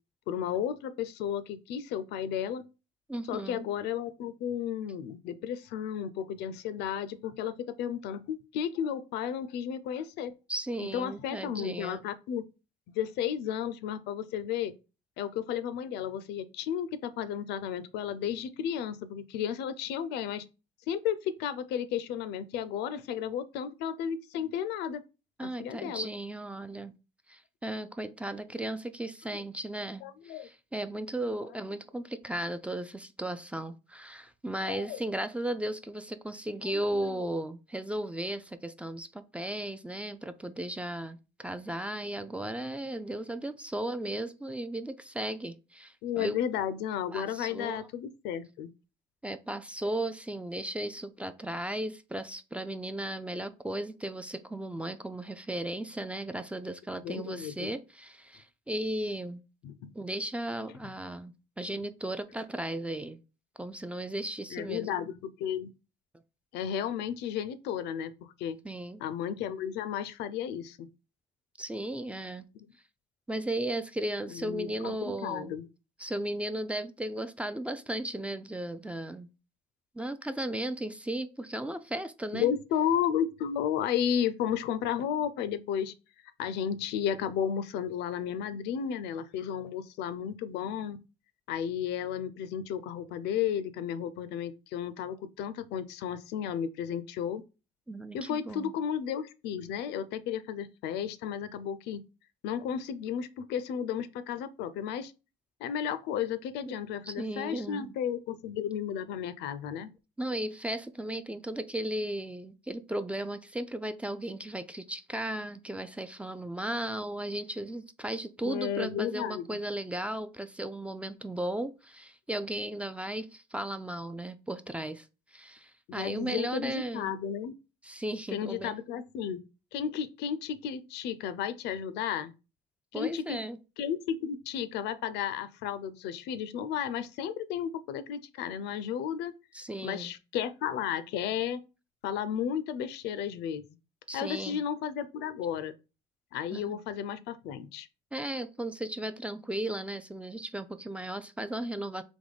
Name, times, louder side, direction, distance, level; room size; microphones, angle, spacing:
voice 1, 0.3-2.6 3.3-10.3 10.8-12.4 12.9-14.7 15.2-20.4 20.9-25.0 25.4-26.1 29.3-29.4 30.0-30.5 34.6-35.0 36.7-37.3 46.0-48.7 57.0-57.7 59.6-59.9 64.5-65.7 66.5-68.6 69.0-70.9 74.3-75.7 82.3-85.9 86.4-91.0 91.5-97.4 98.1-102.0 102.4-105.1 105.6-109.9 118.4-119.6 125.9-127.5 128.3-129.4 129.7-132.3 132.9-133.4 133.8-139.3 139.8-141.6 142.0-143.7 144.1-145.7 146.3-147.9, left 9 dB, 85° left, 0.5 m, -33 dB
voice 2, 3.1-3.7 10.5-12.1 25.4-26.9 27.3-46.5 47.1-47.8 49.2-59.4 59.9-63.2 63.6-65.0 68.6-69.0 71.6-72.5 73.3-75.6 76.0-79.3 79.9-82.5 97.9-98.7 106.7-106.8 107.0-107.9 110.2-125.1 125.3-127.2 127.8-128.7 132.9-133.6 139.5-140.1 144.1-144.6 146.5-146.8 148.1-152.0, right 1 dB, 5° right, 0.3 m, -36 dB
3.5 x 3.0 x 3.9 m
cardioid pair, 110°, 17 cm